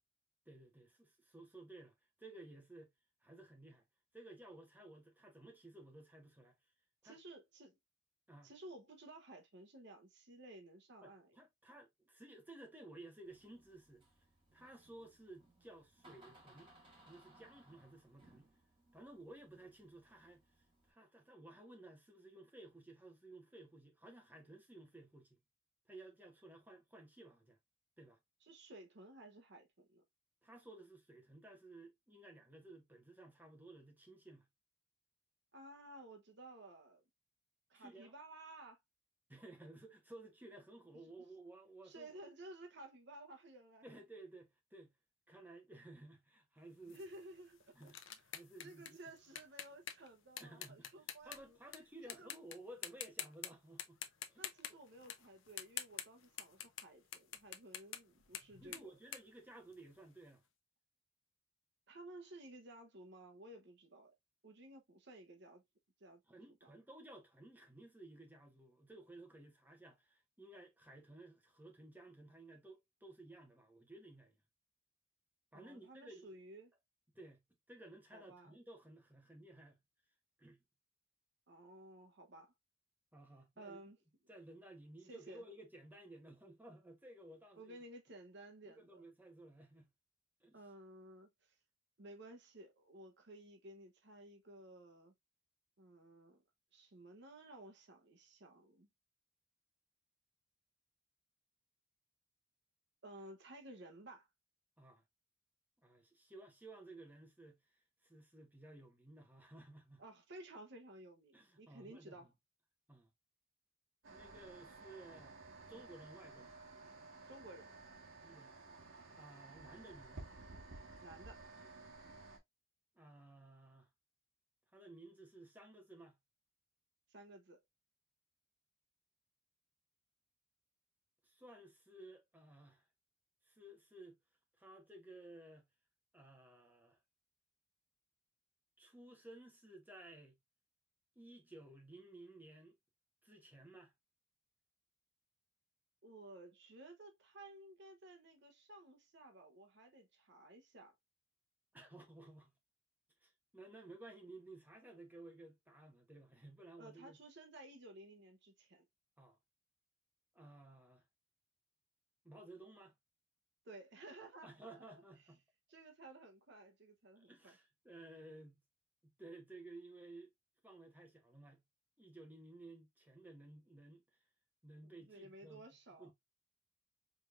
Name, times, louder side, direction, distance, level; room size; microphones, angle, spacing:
voice 1, 0.5-2.9 3.2-3.8 4.1-6.6 7.0-7.2 8.3-8.5 11.0-14.1 14.5-16.7 17.0-18.5 18.9-25.4 25.9-27.6 28.0-28.2 30.4-34.5 37.7-38.1 39.3-42.1 43.8-45.0 45.3-47.0 47.7-48.0 48.3-49.1 50.4-54.0 54.3-54.8 58.6-60.5 66.3-74.4 75.5-76.4 77.1-77.4 77.7-79.8 80.4-80.6 83.1-83.8 84.3-87.8 88.6-89.9 90.4-90.6 104.8-105.0 105.8-110.0 111.3-112.3 112.9-113.1 114.1-115.4 115.7-116.5 118.2-118.6 119.2-120.3 122.9-123.9 124.7-126.2 131.2-132.9 133.4-134.2 134.6-135.7 136.1-137.0 138.8-140.4 141.2-142.7 143.2-143.9 151.7-152.5 153.2-157.2 159.2-159.4 160.3-161.0 162.2-162.9 164.4-165.4 167.2-168.6 169.0-170.3 170.6-171.6 172.0-174.0 174.6-175.6 176.0-176.1, right 2 dB, 10° right, 1.0 m, -56 dB
voice 2, 7.0-7.8 8.4-11.3 28.4-30.0 35.5-37.0 37.7-38.8 41.8-43.9 46.9-47.6 47.8-47.9 48.6-51.6 52.1-52.3 54.4-58.9 61.9-64.1 64.4-65.6 66.0-66.2 66.5-66.7 75.5-76.7 78.1-78.6 81.5-82.5 83.6-84.0 85.0-85.4 87.6-89.0 90.5-91.6 92.0-95.1 95.8-96.4 96.7-98.9 103.0-104.3 110.0-112.3 117.3-117.8 121.0-121.4 127.1-127.6 146.0-150.9 156.8-158.9 163.6-164.8 165.2-165.3 165.7-167.6 174.8-176.1, right 1 dB, 55° right, 0.8 m, -55 dB
Door, 13.2-20.9, right 1 dB, 25° right, 1.8 m, -67 dB
sound 1, 46.9-51.8 52.1-52.5 52.8-53.5 53.8-60.1, left 10 dB, 65° left, 0.6 m, -47 dB
sound 2, 114.0-122.4, right 3 dB, 70° right, 1.5 m, -54 dB
5.1 x 3.1 x 2.4 m
head